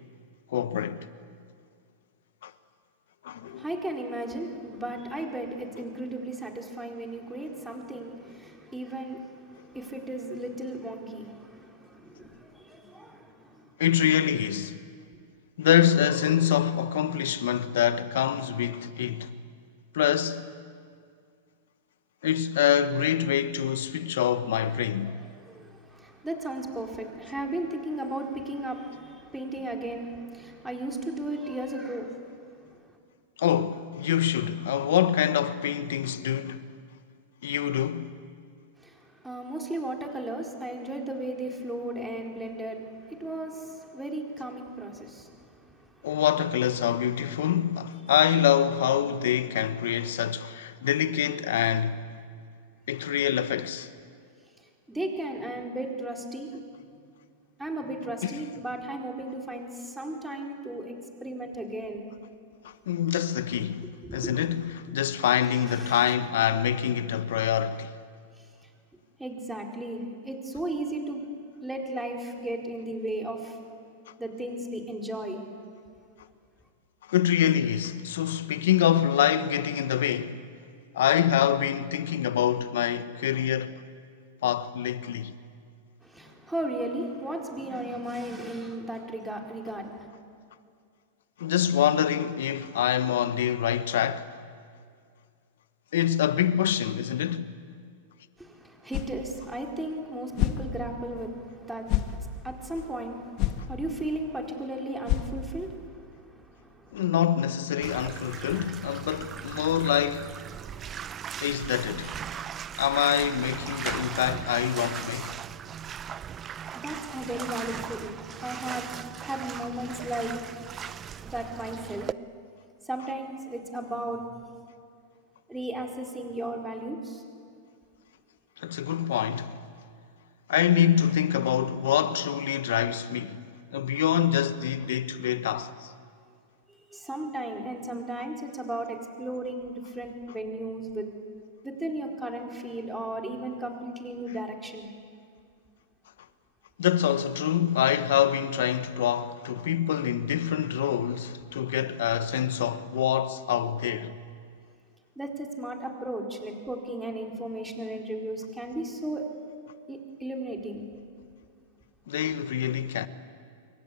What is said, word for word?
cooperate. I can imagine, but I bet it's incredibly satisfying when you create something, even if it is little wonky. It really is. There's a sense of accomplishment that comes with it. Plus, it's a great way to switch off my brain. That sounds perfect. I have been thinking about picking up painting again. I used to do it years ago. Oh, you should. Uh, what kind of paintings do you do? Uh, mostly watercolors. I enjoyed the way they flowed and blended. It was very calming process. Watercolors are beautiful. I love how they can create such delicate and ethereal effects. They can. I'm a bit rusty. I'm a bit rusty, but I'm hoping to find some time to experiment again. Mm, that's the key, isn't it? Just finding the time and making it a priority. Exactly. It's so easy to let life get in the way of the things we enjoy. It really is. So, speaking of life getting in the way, I have been thinking about my career path lately. Oh, really? What's been on your mind in that rega- regard? Just wondering if I'm on the right track. It's a big question, isn't it? It is. I think most people grapple with that at some point. Are you feeling particularly unfulfilled? Not necessarily unfulfilled, uh, but more like, is that it? Am I making the impact I want to make? That's a very valid feeling. I have had moments like that myself. Sometimes it's about reassessing your values. That's a good point. I need to think about what truly drives me uh, beyond just the day to day tasks. Sometimes, and sometimes it's about exploring different venues with, within your current field or even completely new direction. That's also true. I have been trying to talk to people in different roles to get a sense of what's out there. That's a smart approach. Networking and informational interviews can be so i- illuminating. They really can.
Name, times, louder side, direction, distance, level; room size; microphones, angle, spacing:
voice 1, 0.5-1.1 2.4-2.5 3.2-3.6 13.8-14.8 15.6-19.3 19.9-20.5 22.2-25.3 33.4-36.7 37.4-38.2 46.0-52.0 52.9-53.9 58.2-58.4 62.6-67.9 77.1-80.4 80.9-83.8 84.4-85.3 91.4-94.4 95.9-97.5 106.9-110.4 111.4-112.2 112.8-115.4 128.6-129.6 130.5-135.9 146.8-154.2 162.1-163.1, left 10 dB, 75° left, 1.2 m, -25 dB
voice 2, 3.5-13.7 25.2-32.2 32.7-32.8 38.8-46.1 54.9-56.6 57.6-62.1 63.8-64.3 65.5-66.1 69.2-71.2 71.6-73.6 74.2-75.4 86.0-90.1 98.4-106.9 113.9-114.1 116.7-118.9 119.2-120.3 121.2-122.1 122.8-124.3 125.5-127.2 136.7-141.1 141.6-144.9 155.2-159.3 159.9-160.8, right 1 dB, 5° right, 4.5 m, -35 dB
sound 1, 98.9-99.2 99.6-99.7 100.3-100.6 101.2-101.3 101.9-102.2 102.8-102.9 103.4-103.6 104.0-104.1 104.4-104.5 105.1-105.6, left 13 dB, 45° left, 1.8 m, -27 dB
Bathtub (filling or washing), 107.8-122.1, right 8 dB, 25° right, 0.6 m, -38 dB
28.0 x 23.5 x 8.5 m
hypercardioid pair, 120°, 0 cm